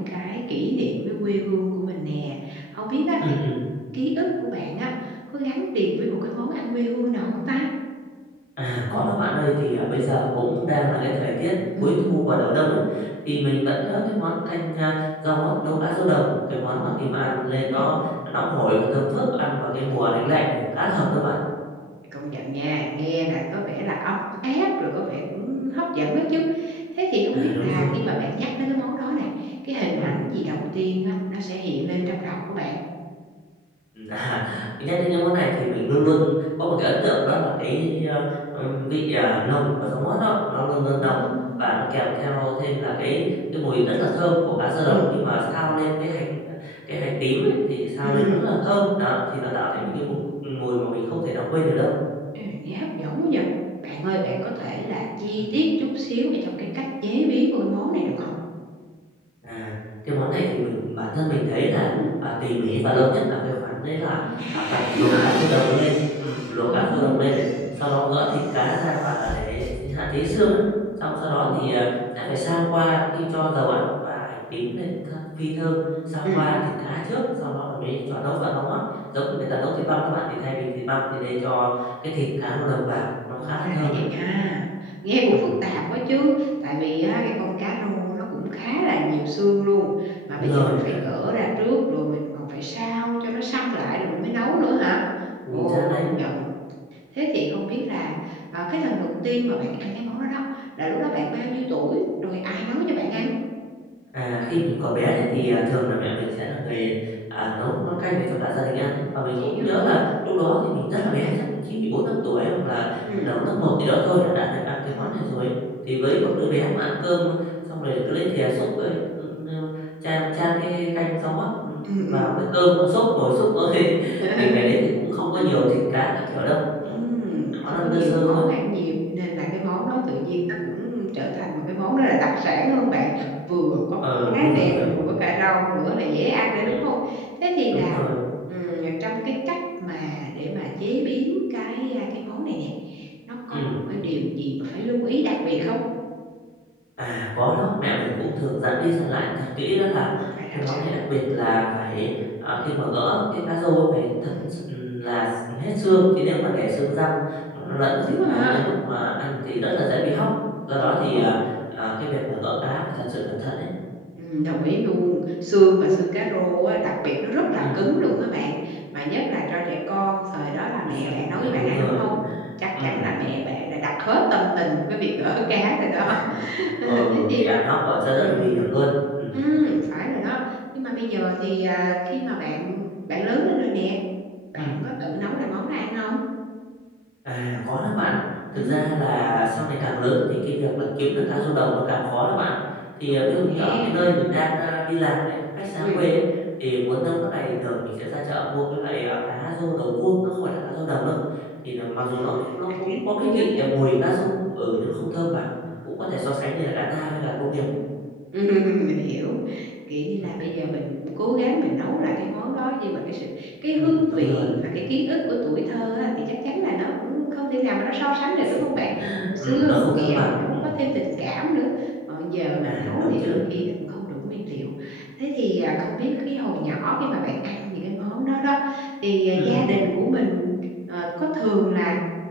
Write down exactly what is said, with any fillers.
Cái kỷ niệm với quê hương của mình nè, hông biết á thì Ừm, ừm. ký ức của bạn á, có gắn liền với một cái món ăn quê hương nào hông ta? À, có đó bạn ơi. Thì, à, bây giờ cũng đang là cái thời tiết cuối Ừm. thu và đầu đông ấy, thì mình vẫn nhớ cái món canh, a, rau ngót nấu cá rô đồng. Cái món mà khi mà ăn lên nó nóng hổi và thơm phức, ăn vào cái mùa lạnh lạnh thì khá là hợp đó bạn. Công nhận nha, nghe là có vẻ là ấm áp, rồi có vẻ cũng hấp dẫn đó chứ. Thế thì không À, biết đúng là rồi. khi mà bạn nhắc tới cái món đó nè, cái hình Ừm. ảnh gì đầu tiên á, nó sẽ hiện lên trong đầu của bạn? Ừm, à, nhắc đến cái món này thì mình luôn luôn có một cái ấn tượng đó là cái, ơ, ừm, vị, à, nồng của rau ngót đó, nó luôn luôn nồng và nó Ừm. kèm theo thêm là cái cái mùi rất là thơm của cá rô đồng Ừm. khi mà xao lên cái hành, à, cái hành tím ấy, thì xao lên nó rất Ừm. là thơm. Đó, thì nó tạo thành một cái mùi mùi mà mình không thể nào quên được đâu. Ừm, nghe hấp dẫn quá vậy. Bạn ơi, bạn có thể là chi Ừm. tiết chút xíu ở trong cái cách chế biến của cái món này được hông? À, cái món này thì mình bản thân mình thấy là, Ừm. à, tỉ mỉ và lâu nhất ở cái khoản đấy là, à, phải luộc cá rô đồng lên, ừm, luộc cá rô đồng lên này, Ồ! sau đó gỡ thịt cá ra và để hạn chế xương ấy. Xong sau đó thì, à, sẽ phải sang qua khi cho dầu ăn và hành tím lên th phi thơm, sang Ừm. qua thịt cá trước, sau đó là mới cho nấu vào rau ngót, giống như người ta nấu thịt băm đó bạn. Thì thay vì thịt băm thì nên cho cái thịt cá rô đồng vào, nó khá là Ra là thơm đấy. vậy ha. Nghe cũng phức Ừm. tạp quá chứ, tại vì á cái con cá rô nó cũng khá là nhiều xương luôn, mà Đúng bây giờ mình rồi, phải ờ. gỡ ra trước, rồi mình còn phải sao cho nó săn lại rồi mình mới nấu nữa hả? Chính Ồ, xác đấy. công nhận. Thế thì không biết là, ờ, cái lần đầu tiên mà bạn ăn cái món đó đó, là lúc đó bạn bao nhiêu tuổi? Rồi ai nấu cho bạn ăn? À, khi mình còn bé đấy thì, à, thường là mẹ mình sẽ là người, à, nấu cái món canh này cho cả gia đình ăn ấy. Và mình Vậy cũng nhớ hả? là lúc đó thì mình rất là bé, chắc mình chỉ bốn năm tuổi hoặc là Ừm. đầu lớp một gì đó thôi là đã được ăn cái món này rồi ấy. Thì với một đứa bé mà ăn cơm xong rồi cứ lấy thìa xúc, ơ, ưm, ơ, chan chan cái canh rau ngót, Ừm, ừm, vào ừm. cái cơm xong xúc, ngồi xúc thôi. Thì ngày đấy thì cũng không có nhiều thịt cá các kiểu đâu, ừm, Ừm, món không có ăn đơn nhiều sơ thôi. món ăn nhiều, nên là cái món đó tự nhiên nó cũng trở thành một cái món rất là đặc sản, đúng hông bạn? Vừa có Ừ, cá đúng nè, rồi. vừa có cả rau nữa là dễ ăn nữa, đúng Ừm. hông? Thế thì Đúng là, rồi. ừm, trong cái cách mà để mà chế biến cái, a, cái món này nè, nó có Ừm. một cái điều gì mà phải lưu ý đặc biệt không? À, có đó, mẹ mình cũng thường dặn đi dặn lại thật kỹ đó là Phải cái làm món này sao? đặc biệt là phải, à, khi mà gỡ cái cá rô ấy phải thật Ừm. s ừm, là s hết xương, chứ nếu mà để xương răm mà nó lẫn vào Đúng thịt cá đến ha. lúc mà ăn thì rất là dễ bị hóc. Do đó thì, à, Ồ! à, cái việc mà gỡ cá phải thật sự cẩn thận ấy. Ừm, đồng ý luôn. Xương mà xương cá rô á, đặc biệt nó rất là Ừm. cứng luôn á bạn, mà nhất là cho trẻ con, thời đó là mẹ bạn nấu cho bạn Đúng ăn, đúng rồi. hông? Chắc chắn Ừm. là mẹ bạn là đặt hết tâm tình vào cái việc gỡ cá rồi đó. Thế Ừ, thì bị ăn hóc và sẽ rất là ừm, nguy hiểm luôn. Ừm. ừm, phải rồi đó. Nhưng mà bây giờ thì, à, khi mà bạn bạn lớn lên rồi nè, Ừm. bạn có tự nấu lại món đó ăn hông? À, có đó bạn. Thực Ừm. ra là sau này càng lớn thì cái việc là kiếm được cá rô đồng nó càng khó đó bạn. Thì, à, ví dụ Ồ, như ở cái nơi mình đang, a, đi làm này, cách xa Ừm. quê ấy, thì muốn nấu món này thì thường mình sẽ ra chợ mua cái loại, à, cá rô đầu vuông, nó không phải là cá rô đồng đâu. Thì là mặc dù nó cái nó À, cá cũng có cái cuống vị, à, nè. mùi cá rô, ừ, nhưng nó không thơm bằng, cũng có thể so sánh như là gà ta với gà công nghiệp ấy. Ừm, mình hiểu. Kiểu như Ừm. là, bây giờ mình cũng cố gắng mình nấu lại cái món đó, nhưng mà cái sự cái Ừm, hương đúng rồi. vị và cái ký ức của tuổi thơ á, thì chắc chắn là nó cũng không thể nào mà nó so sánh được, đúng hông bạn? Hồi Ừm, xưa nó không thơm mẹ bằng. mình nấu có Ừm. thêm tình cảm nữa, còn giờ mình À, nấu đúng thì chứ. đôi khi nó cũng không đủ nguyên liệu. Thế thì, à, không biết cái hồi nhỏ khi mà bạn ăn những cái món đó đó, thì, à, Ừm. gia đình của mình, ờ, có thường là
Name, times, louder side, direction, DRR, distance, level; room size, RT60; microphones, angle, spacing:
voice 1, 0.0-3.2 3.9-7.7 11.8-12.0 16.7-17.0 17.6-17.9 19.9-20.3 22.1-32.8 36.1-36.2 41.0-41.7 44.9-45.1 48.0-48.4 49.7-50.1 52.3-53.5 53.8-58.3 61.9-62.1 64.1-65.4 66.6-67.4 71.4-71.7 76.2-76.5 83.4-96.5 97.1-103.3 109.4-109.9 113.0-113.3 114.9-115.1 116.3-116.4 121.8-122.3 124.2-124.8 125.4-125.8 126.9-138.0 138.5-145.8 148.2-148.3 150.4-150.8 154.3-154.5 158.0-158.6 160.8-161.5 164.2-172.2 172.6-177.4 178.2-178.7 179.3-184.0 184.5-186.2 188.5-188.8 193.1-194.0 195.8-196.0 202.8-203.7 208.3-230.5 230.9-231.9, right 1 dB, 70° right, -3 dB, 0.4 m, -24 dB
voice 2, 3.2-3.6 8.6-11.5 11.8-21.4 27.3-27.9 30.0-30.1 33.9-41.2 41.6-50.1 50.4-51.9 59.4-59.7 60.1-61.9 62.2-70.6 71.0-75.8 76.1-78.8 79.1-84.0 85.3-85.5 90.3-90.9 95.5-96.1 104.1-115.5 115.9-127.0 127.6-128.5 134.0-134.9 137.7-138.2 143.5-143.7 147.0-154.3 154.7-160.3 160.7-163.7 167.6-167.8 170.9-171.1 171.4-172.4 172.7-173.1 176.0-176.4 176.9-179.4 184.5-184.8 187.2-188.2 188.5-196.2 196.6-205.5 205.8-207.6 210.2-210.3 213.8-214.5 219.0-220.7 222.6-223.4 229.4-229.6, equal, 50° left, -10 dB, 1.2 m, -23 dB
sound 1, 64.0-66.6 67.1-70.4, equal, 20° right, 0.6 m, -36 dB
2.6 x 2.1 x 2.6 m, 1.5 s
head